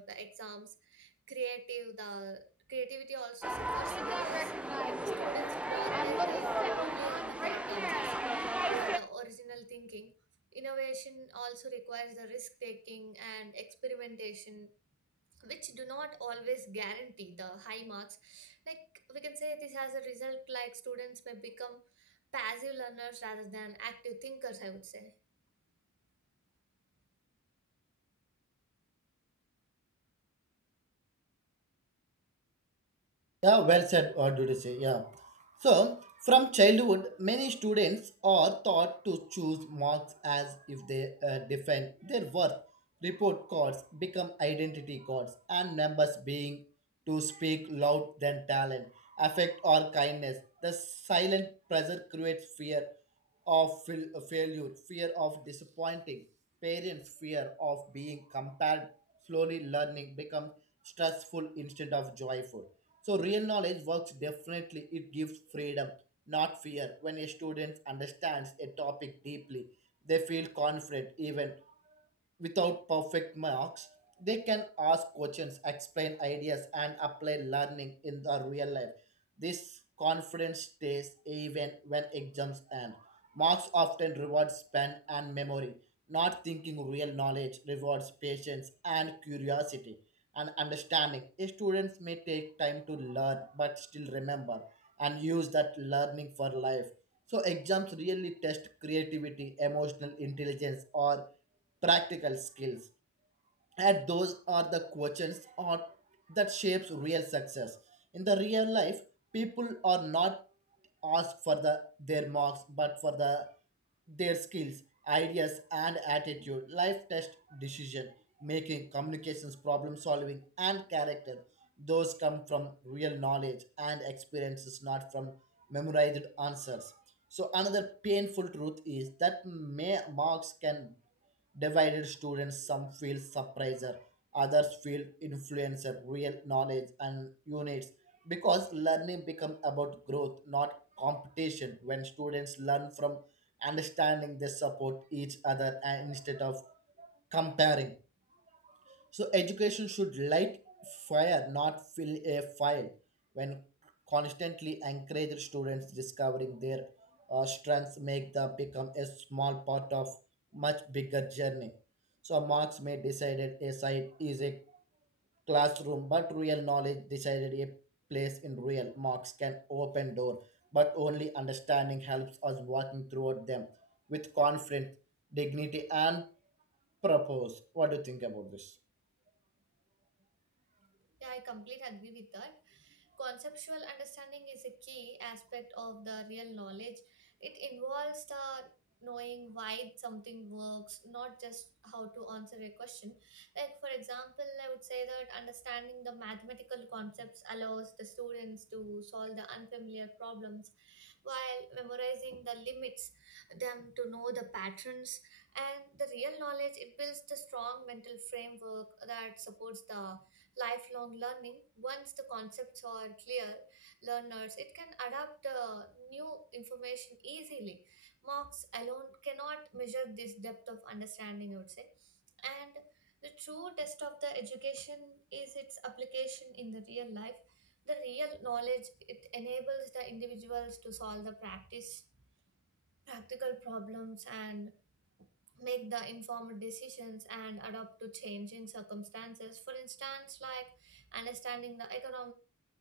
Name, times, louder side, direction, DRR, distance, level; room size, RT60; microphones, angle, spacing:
voice 1, 0.0-2.4 2.7-4.5 5.2-10.1 10.5-14.7 15.4-18.8 19.1-25.1 181.2-188.7 189.0-221.9 222.4-222.8 223.2-227.4 227.9-232.0 233.1-234.7 235.6-242.3, right 5 dB, 55° right, 8 dB, 1.5 m, -42 dB
sound 1, 3.4-9.0, right 1 dB, 5° right, 0.5 m, -34 dB
voice 2, 33.4-35.3 35.6-42.6 43.0-46.6 47.1-52.9 53.5-56.2 56.6-58.9 59.3-60.5 61.0-62.6 63.1-65.9 66.3-69.6 70.1-71.5 72.4-73.9 74.2-78.9 79.4-79.7 80.0-83.0 83.4-85.7 86.1-89.9 90.3-94.6 95.0-96.9 97.3-101.2 101.8-102.8 103.8-105.9 106.3-107.7 108.1-109.0 109.3-110.4 111.0-113.5 114.1-114.8 115.1-118.1 118.4-121.4 121.8-125.3 125.7-126.9 127.3-130.9 131.5-134.0 134.3-137.9 138.3-143.2 143.6-146.6 147.0-147.9 148.9-152.9 153.3-153.6 154.1-156.8 157.3-160.1 160.5-161.7 162.2-164.6 165.5-167.7 168.1-170.4 170.7-173.7 174.1-174.9 175.3-176.3 177.0-178.7, right 3 dB, 30° right, 9 dB, 1.4 m, -32 dB
22.5 x 9.1 x 3.0 m, 0.33 s
head